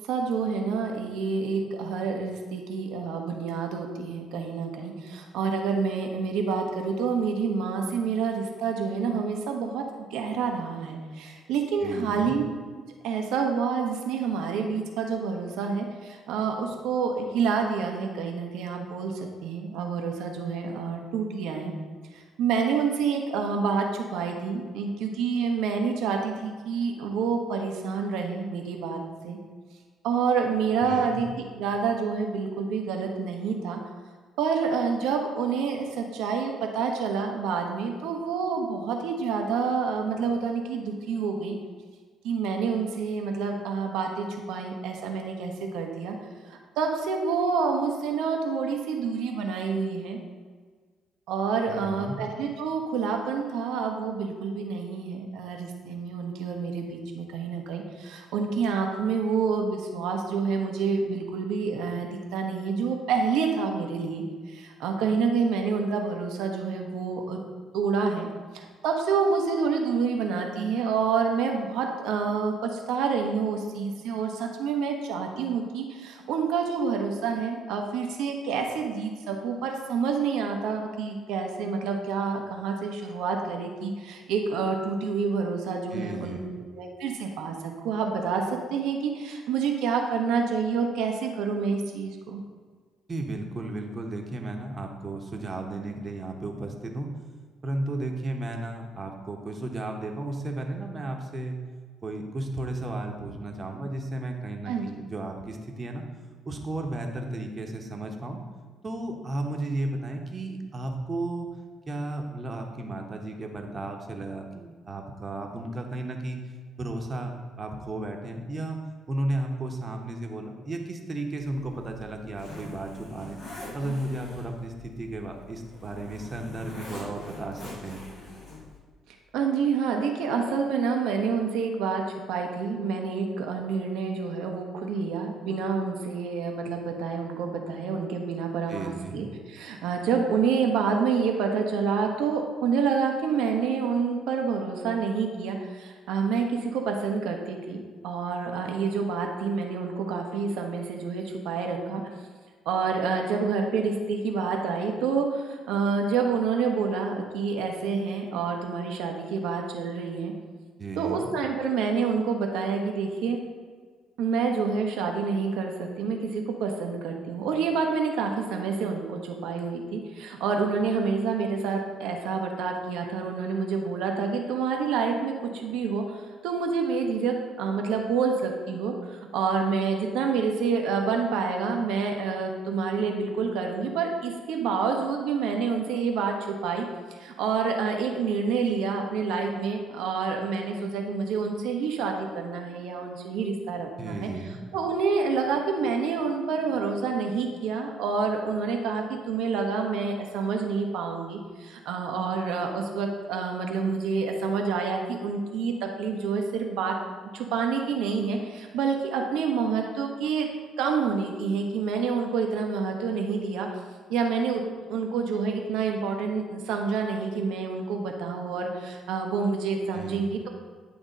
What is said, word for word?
सा जो है ना ये एक हर रिश्ते की अ, बुनियाद होती है कहीं न कहीं। और अगर मैं मेरी बात करूँ तो मेरी माँ से मेरा रिश्ता जो है ना हमेशा बहुत गहरा रहा है। लेकिन हाल ही में कुछ ऐसा हुआ जिसने हमारे बीच का जो भरोसा है अ, उसको हिला दिया है कहीं न कहीं आप बोल सकते हैं अ, भरोसा जो है अ, टूट गया है। मैंने उनसे एक अ, बात छुपाई थी ए, क्योंकि मैं नहीं चाहती थी कि वो परेशान रहें मेरी बात से। और मेरा देखिए इरादा जो है बिल्कुल भी गलत नहीं था। पर अ, जब उन्हें सच्चाई पता चला बाद में तो वो बहुत ही ज़्यादा अ, मतलब होता है ना कि दुखी हो गई कि मैंने उनसे मतलब अ, बातें छुपाई, ऐसा मैंने कैसे कर दिया। तब से वो मुझसे ना थोड़ी-सी दूरी बनाई हुई है। और अ, हुँ, पहले जो खुलापन था अब वो बिल्कुल भी नहीं है अ, रिश्ते में उनके और मेरे बीच में कहीं न कहीं। उनकी आँखों में वो विश्वास जो है मुझे बिल्कुल भी अ, दिखता नहीं है जो पहले था मेरे लिए। अ, कहीं न कहीं मैंने उनका भरोसा जो है वो अ, तोड़ा है। तब से वो मुझसे थोड़ी दूरी बनाती हैं और मैं बहुत अ, पछता रही हूँ उस चीज़ से और सच में मैं चाहती हूँ कि उनका जो भरोसा है अ, फिर से कैसे जीत सकूँ पर समझ नहीं आता कि कैसे मतलब क्या कहाँ से शुरुआत करें कि एक अ, टूटी हुई भरोसा जो है हुँ, उन मैं फिर से पा सकूँ। आप बता सकते हैं कि मुझे क्या करना चाहिए और कैसे करूँ मैं इस चीज़ को? जी, बिल्कुल, बिल्कुल। देखिए, मैं ना आपको सुझाव देने के लिए यहाँ पे उपस्थित हूँ। परंतु देखिए, मैं ना आपको कोई सुझाव दे पाऊँ, उससे पहले ना मैं आपसे कोई कुछ थोड़े सवाल पूछना चाहूँगा, जिससे मैं कहीं न हाँ कहीं जी। जो आपकी स्थिति है ना, उसको और बेहतर तरीके से समझ पाऊँ। तो आप मुझे ये बताएँ कि आपको क्या मतलब आपकी माताजी के बर्ताव से लगा कि आपका आप उनका कहीं न कहीं भरोसा आप खो बैठे हैं, या उन्होंने आपको सामने से बोला, या किस तरीके से उनको पता चला कि आप कोई बात छुपा रहे हैं? अगर मुझे आप थोड़ा अपनी स्थिति के बा इस बारे में, इस संदर्भ में थोड़ा और बता सकते हैं। अ, जी हाँ, देखिए असल में ना मैंने उनसे एक बात छुपाई थी। मैंने एक अ, निर्णय जो है वो खुद लिया बिना उनसे अ, मतलब बताए उनको बताए, उनके बिना जी, परामर्श जी। के। अ, जब उन्हें बाद में ये पता चला तो उन्हें लगा कि मैंने उन पर भरोसा नहीं किया। अ, मैं किसी को पसंद करती थी और अ, ये जो बात थी मैंने उनको काफ़ी समय से जो है छुपाए रखा। और अ, जब घर पे रिश्ते की बात आई तो अ, जब उन्होंने बोला कि ऐसे हैं और तुम्हारी शादी की बात चल रही है, तो जी। उस टाइम पर मैंने उनको बताया कि देखिए मैं जो है शादी नहीं कर सकती, मैं किसी को पसंद करती हूँ और ये बात मैंने काफ़ी समय से उनको छुपाई हुई थी और उन्होंने हमेशा मेरे साथ ऐसा बर्ताव किया था और उन्होंने मुझे बोला था कि तुम्हारी लाइफ में कुछ भी हो, तुम मुझे बेझिझक अ, मतलब बोल सकती हो और मैं जितना मेरे से अ, बन पाएगा मैं अ, तुम्हारे लिए बिल्कुल करूँगी। पर इसके बावजूद भी मैंने उनसे ये बात छुपाई और अ, एक निर्णय लिया अपने लाइफ में और मैंने सोचा कि मुझे उनसे ही शादी करना है या उनसे ही रिश्ता रखना जी, है। जी। तो उन्हें लगा कि मैंने उन पर भरोसा नहीं किया और उन्होंने कहा कि तुम्हें लगा मैं समझ नहीं पाऊँगी। अ, और अ, उस वक़्त अ, मतलब मुझे समझ आया कि उनकी तकलीफ़ जो है सिर्फ़ बात छुपाने की नहीं है, बल्कि अपने महत्व के कम होने की है कि मैंने उनको इतना महत्व नहीं दिया या मैंने उत उनको जो है इतना इम्पोर्टेंट समझा नहीं कि मैं उनको बताऊँ और अ, वो मुझे जी। समझेंगी। तो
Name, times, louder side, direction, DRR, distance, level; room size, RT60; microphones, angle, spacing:
voice 1, 0.1-9.8 10.1-12.4 13.0-21.7 22.1-29.0 29.2-29.4 30.0-33.8 34.4-41.6 42.2-46.2 46.5-50.2 51.3-67.4 67.7-68.3 68.8-86.4 86.7-92.4 104.7-104.9 129.3-132.0 132.3-152.0 152.7-160.3 160.9-163.4 164.2-186.8 187.1-194.3 194.7-206.9 207.3-210.5 210.8-213.7 214.1-214.6 214.9-220.5, right 5 dB, 70° right, 3 dB, 0.9 m, -28 dB
voice 2, 11.8-12.3 30.8-31.2 51.7-52.2 85.9-86.5 93.1-97.1 97.6-101.6 102.0-106.0 106.4-108.4 108.8-111.5 111.9-116.4 116.8-118.8 119.1-123.4 123.7-128.0 138.7-139.2 160.8-161.3 194.0-194.6 219.9-220.3, right 2 dB, 35° right, 3 dB, 1.1 m, -34 dB
Zipper (clothing), 121.4-128.8, left 2 dB, 55° left, 2.1 m, -43 dB
10.0 x 3.5 x 5.3 m, 1.5 s
figure-of-eight pair, 45°, 0 cm